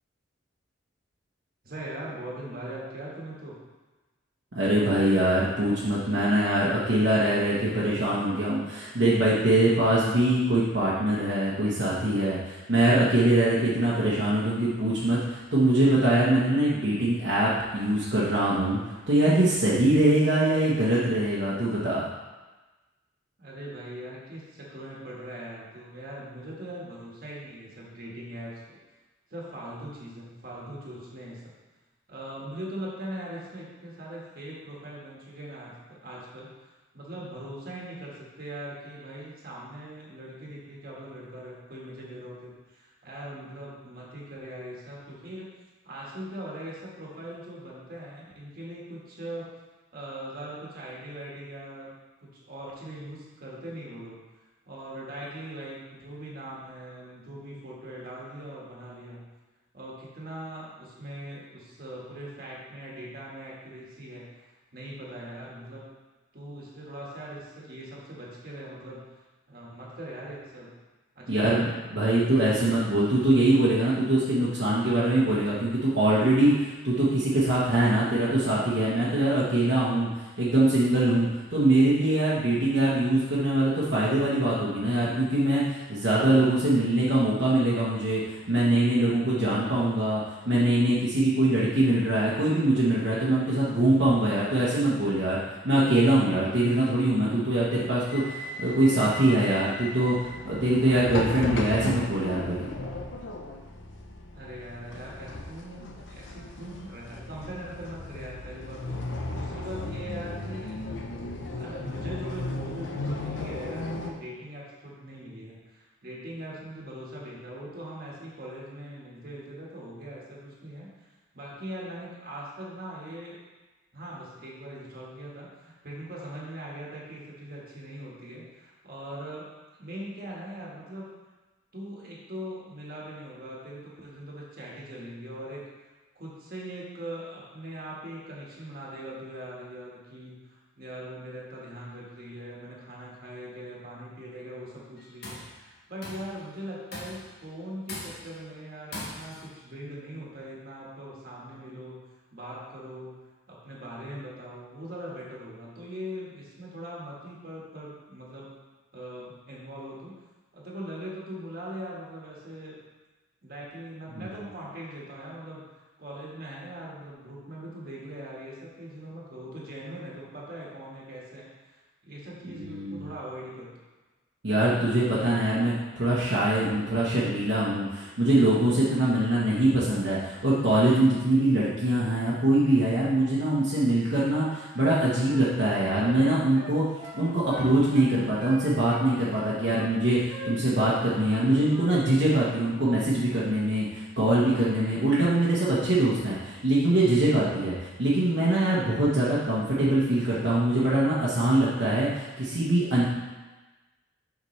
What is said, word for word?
ऐसा है यार, बहुत दिन बाद याद किया तूने तो। अरे भाई यार पूछ मत, मैं ना यार अकेला रह रह के परेशान हो गया हूँ। देख भाई, तेरे पास भी कोई पार्टनर है, कोई साथी है। मैं यार अकेले रह रह के इतना परेशान हो गया हूँ कि पूछ मत। तो मुझे बता यार, मैंने ना एक डेटिंग ऐप यूज़ कर रहा हूँ। तो यार ये सही रहेगा या ये गलत रहेगा, तू बता। अरे भाई यार, किस चक्करों में पड़ रहा है यार तू। यार मुझे तो यार भरोसा ही नहीं है सब डेटिंग एप्स पे। सब फालतू चीजें, फालतू चोचले हैं सब। अ, मुझे तो लगता है ना यार, इसमें इतने सारे फेक प्रोफाइल बन चुके हैं ना आज आजकल। मतलब भरोसा ही नहीं कर सकते यार कि भाई सामने लड़की दिख रही, क्या पता लड़का रहे, कोई मजे ले रहा हो तेरे। यार मतलब मत ही करे यार ये सब, क्योंकि आजकल क्या हो रहा है, ये सब प्रोफाइल जो बनते हैं इनके लिए कुछ अ, ज्यादा कुछ आईडी वाईडी या कुछ और चीजें यूज करते नहीं वो लोग। और डायरेक्टली भाई जो भी नाम है, जो भी फोटो है, डाल दिया और बना लिया। और कितना उसमें उस पूरे फैक्ट में या डेटा में एक्यूरेसी है, नहीं पता यार। मतलब तू इसलिए थोड़ा सा यार इस ये सब से बच के रहे, मतलब अ, मत कर यार ये सब। अजीब यार लगता है। भाई तू ऐसे मत बोल, तू तो यही बोलेगा ना, तू तो उसके नुकसान के बारे में ही बोलेगा, क्योंकि तू ऑलरेडी तू तो किसी के साथ है ना, तेरा तो साथी है। मैं तो यार अकेला हूँ, एकदम सिंगल हूँ। तो मेरे लिए यार डेटिंग ऐप यूज़ करने वाला तो फ़ायदे वाली बात होगी ना यार, क्योंकि मैं ज़्यादा लोगों से मिलने का मौका मिलेगा मुझे। मैं नए नए लोगों को जान पाऊंगा। मैं नई नई किसी भी, कोई लड़की मिल रहा है, कोई भी मुझे मिल रहा है, तो मैं उनके साथ घूम पाऊंगा यार। तो ऐसे मत बोल यार, मैं अकेला हूँ यार, तेरे ना थोड़ी हूँ मैं। तू तो यार, तेरे पास तो अ, कोई साथी है यार। तू तो तेरी तो यार गर्लफ्रेंड भी है, ऐसे मत बोल यार भाई। अरे यार यार यार तू ऐसे क्यों कर रहा है यार, कंपेयर कंपेयर मत कर यार, पहली बात तो। दूसरी बात ये है यार कि अगर मुझे जो जो चीजें मिली है यार, वो डेटिंग ऐप से थोड़ी नहीं मिली है। डेटिंग ऐप से मुझे भरोसा नहीं था, वो तो हम ऐसे ही कॉलेज में मिलते मिलते थे तो हो गया, ऐसा कुछ नहीं है। बाकी यार मैंने आज तक ना ये, हाँ बस एक बार इंस्टॉल किया था। फिर मेरे को समझ में आ गया था कि ये सब चीज़ें अच्छी नहीं होती है। और मेन क्या है ना यार, मतलब तू एक तो मिला भी नहीं होगा, तेरी तो कुछ दिन तो बस चैट ही चलेंगे, और एक खुद से ही एक अपने आप ही एक कनेक्शन बना देगा तू यार यार कि यार वो मेरा इतना ध्यान रख रही है, मैंने खाना खाया है क्या, या पानी पिया है क्या, वो सब पूछ रही है। बट यार मुझे लगता है इस फोन के चक्कर में यार इतना कुछ बिल्ड नहीं होता है, जितना आप सामने मिलो, बात करो, अपने बारे में बताओ, वो ज्यादा बेटर होगा। तो ये इसमें थोड़ा मत ही पर, पर मतलब इन्वॉल्व हो तू। और तेरे को लगे तो तू बुला ले यार, मतलब ऐसे डायरेक्टली मैं मैं तो कांटेक्ट देता हूँ यार, मतलब कॉलेज में है यार, मतलब ग्रुप में भी तू देख ले यार, ये सब की चीजें मत करो। तो जेन्युइन है तो पता है कौन है कैसे है, ये सब चीज को हम्म। थोड़ा अवॉइड ही कर तू। यार तुझे पता है ना यार, मैं थोड़ा शाय हूँ, थोड़ा शर्मीला हूँ। मुझे लोगों से इतना मिलना नहीं पसंद है। और कॉलेज में जितनी भी लड़कियां हैं या कोई भी है यार, मुझे ना उनसे मिलकर ना बड़ा अजीब लगता है यार। मैं ना उनको उनको अप्रोच नहीं कर पाता, उनसे बात नहीं कर पाता कि यार मुझे तुमसे बात करनी है यार। मुझे उनको ना झिझक आती है, उनको मैसेज भी करने में, कॉल भी करने में। उल्टा वो मेरे सब अच्छे दोस्त हैं, लेकिन मुझे झिझक आती है। लेकिन मैं ना यार बहुत ज़्यादा कंफर्टेबल फील करता हूँ, मुझे बड़ा ना आसान लगता है किसी भी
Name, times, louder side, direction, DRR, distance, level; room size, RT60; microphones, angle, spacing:
voice 1, 1.6-3.5 23.4-28.8 29.3-31.5 32.1-45.5 45.8-49.5 49.9-51.9 52.2-54.2 54.6-59.3 59.7-65.8 66.3-69.2 69.5-70.7 71.1-71.8 104.3-109.0 109.3-110.8 111.5-120.9 121.3-123.4 123.9-129.5 129.8-131.1 131.7-135.6 136.1-152.0 152.3-153.1 153.5-158.5 158.9-160.2 160.5-162.8 163.4-173.7, right 1 dB, 50° right, -4 dB, 1.5 m, -41 dB
voice 2, 4.5-22.1 71.3-102.7 164.2-164.3 172.6-173.1 174.4-186.8 187.1-203.0, right 1 dB, 70° right, -7 dB, 1.1 m, -23 dB
sound 1, 98.1-114.1, left 2 dB, 75° left, 0.7 m, -35 dB
Tools, 145.0-145.5 146.0-146.4 146.9-147.4 147.9-148.4 148.9-149.5, left 2 dB, 55° left, 1.2 m, -40 dB
sound 2, 184.7-185.4 185.7-187.2 187.5-188.6 188.9-189.9 190.3-191.4 191.7-191.9, left 1 dB, ahead, 2.0 m, -42 dB
6.9 x 5.1 x 3.2 m, 1.2 s
head